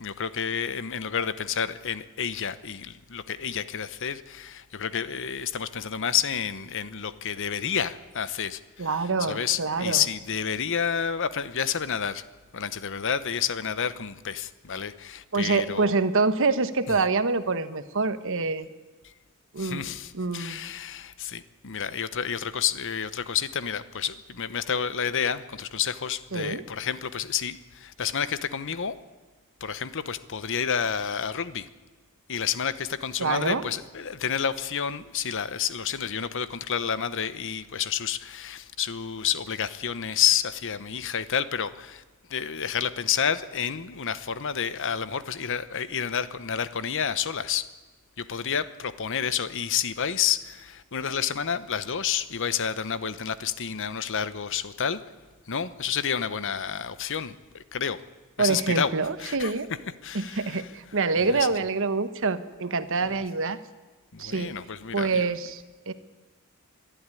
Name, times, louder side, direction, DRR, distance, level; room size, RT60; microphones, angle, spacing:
voice 1, 0.0-12.2 12.5-15.9 16.9-17.0 19.0-19.1 19.6-28.9 29.6-31.7 32.3-42.0 42.3-47.7 48.2-55.0 55.5-58.0 58.4-58.9 59.2-60.7 61.2-61.5 63.0-63.2 64.1-65.3, left 8 dB, 60° left, 14 dB, 0.9 m, -30 dB
voice 2, 8.8-10.0 15.3-18.7 19.5-19.9 20.1-20.6 26.3-26.6 33.2-33.6 58.4-59.7 60.1-63.6 64.2-64.5 64.9-65.9, right 4 dB, 65° right, 11 dB, 1.2 m, -26 dB
22.5 x 12.5 x 9.8 m, 1.3 s
head